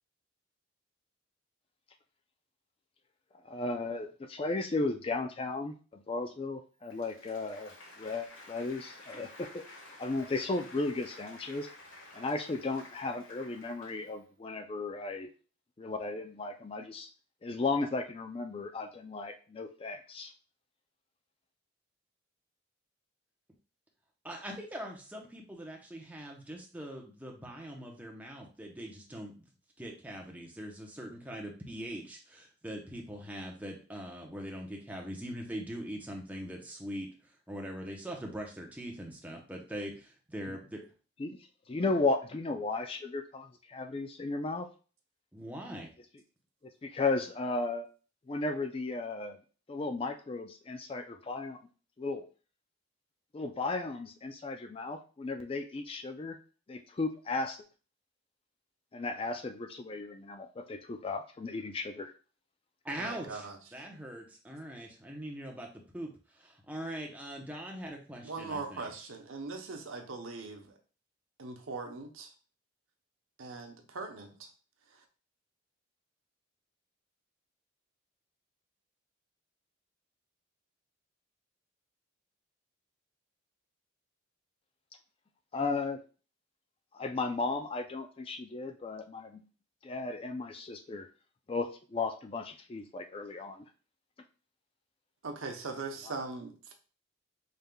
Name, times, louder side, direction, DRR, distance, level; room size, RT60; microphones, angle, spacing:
voice 1, 3.4-11.7 12.1-15.3 15.8-17.1 17.4-20.3 41.2-41.4 41.7-44.7 46.8-47.9 48.3-49.4 49.7-51.6 52.0-52.2 53.3-56.4 56.7-57.6 58.9-62.1 85.5-86.0 86.9-89.4 89.8-91.1 91.5-93.6, left 3 dB, 25° left, 6 dB, 0.3 m, -35 dB
Applause, 6.8-14.2, left 2 dB, 85° left, 1.3 m, -52 dB
voice 2, 24.2-29.3 29.8-37.1 37.5-40.8 45.3-45.9 62.8-65.7 65.9-66.1 66.7-68.9, equal, 10° right, 0 dB, 0.7 m, -42 dB
voice 3, 63.0-63.6 68.2-70.8 71.4-72.3 73.4-74.5 95.2-96.7, right 3 dB, 80° right, 4 dB, 0.8 m, -40 dB
5.4 x 3.3 x 2.2 m, 0.36 s
head